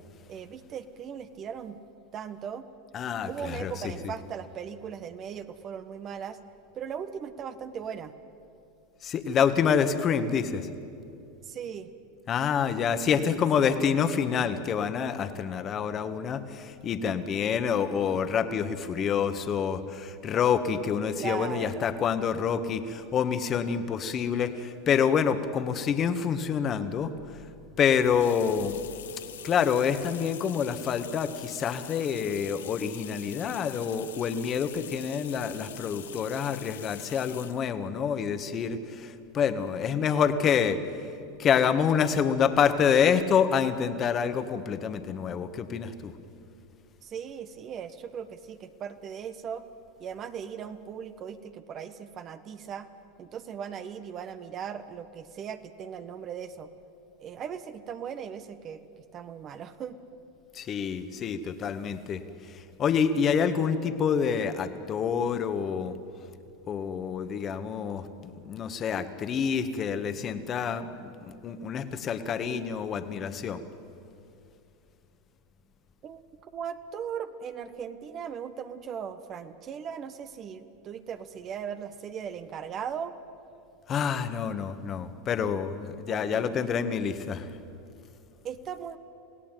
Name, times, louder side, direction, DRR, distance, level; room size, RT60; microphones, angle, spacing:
voice 1, 0.3-1.8 2.1-2.7 3.3-6.4 6.7-8.1 11.4-11.9 13.1-13.3 13.6-13.7 21.2-21.9 47.0-49.6 50.0-52.9 53.2-56.7 57.2-58.8 59.1-60.0 76.0-76.2 76.5-83.2 86.1-86.7 88.4-89.0, right 7 dB, 40° right, 10 dB, 1.4 m, -38 dB
voice 2, 2.9-3.9 9.0-10.7 12.3-27.4 27.8-28.8 29.4-40.8 41.4-46.1 60.5-66.0 66.7-73.6 83.9-87.5, left 7 dB, 35° left, 9 dB, 1.7 m, -27 dB
sound 1, 27.9-37.7, left 10 dB, 80° left, 1.0 m, -44 dB
27.5 x 17.0 x 9.2 m, 2.6 s
hypercardioid pair, 95°, 0 cm